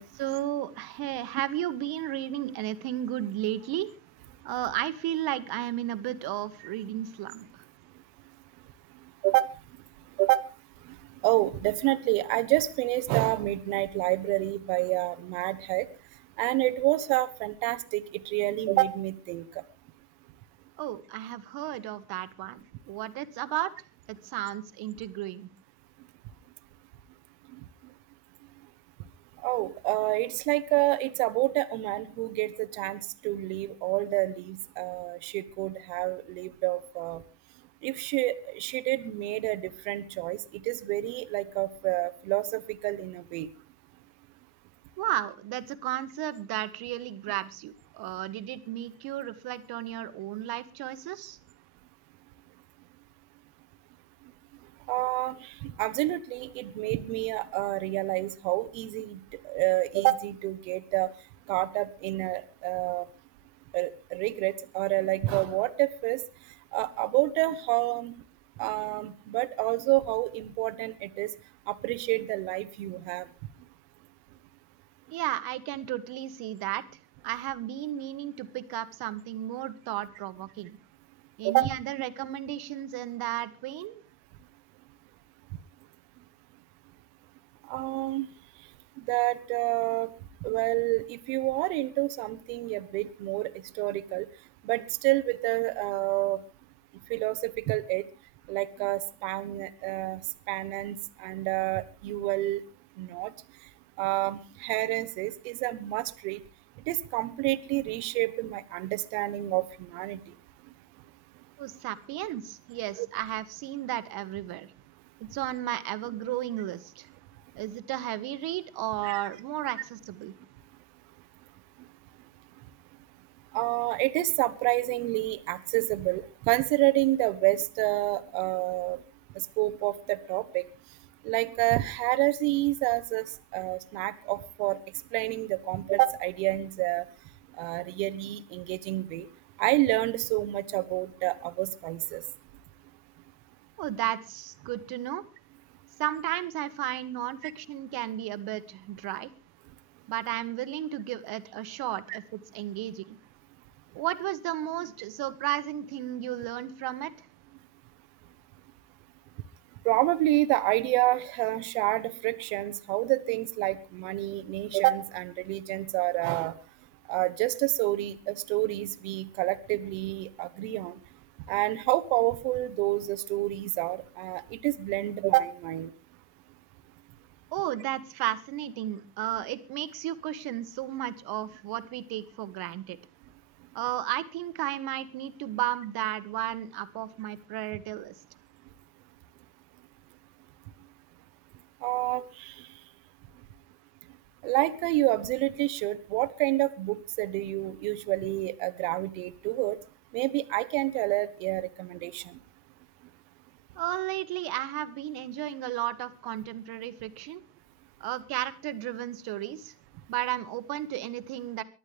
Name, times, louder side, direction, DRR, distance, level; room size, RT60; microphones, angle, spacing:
voice 1, 0.1-3.9 4.4-7.5 20.8-23.7 24.1-25.5 45.0-51.4 75.1-76.8 77.2-80.8 81.4-84.0 111.6-114.7 115.2-117.1 117.5-120.3 143.8-145.2 146.0-149.3 150.1-153.2 153.9-157.1 177.5-183.0 183.7-188.1 203.7-207.4 208.0-209.7 210.1-211.6, right 14 dB, 45° right, 12 dB, 1.6 m, -33 dB
voice 2, 9.2-9.5 10.2-10.5 11.2-15.9 16.4-19.5 29.4-37.2 37.8-43.5 54.9-61.1 61.5-63.1 63.7-66.2 66.7-68.1 68.6-71.3 71.7-73.2 81.4-81.7 87.7-88.3 89.1-90.1 90.4-93.5 93.8-94.3 94.6-96.4 97.1-98.0 98.5-100.2 100.5-102.6 103.0-103.3 104.0-106.4 106.9-110.2 113.0-113.1 119.0-119.2 123.5-129.0 129.6-130.6 131.2-134.8 135.1-137.0 137.6-139.3 139.6-142.2 147.4-147.5 152.1-152.2 159.8-166.5 167.1-171.0 171.5-175.9 191.8-192.5 194.4-199.8 200.1-202.2, right 19 dB, 65° right, 11 dB, 1.4 m, -28 dB
24.0 x 11.5 x 3.5 m, 0.31 s
supercardioid pair, 115°, 49 cm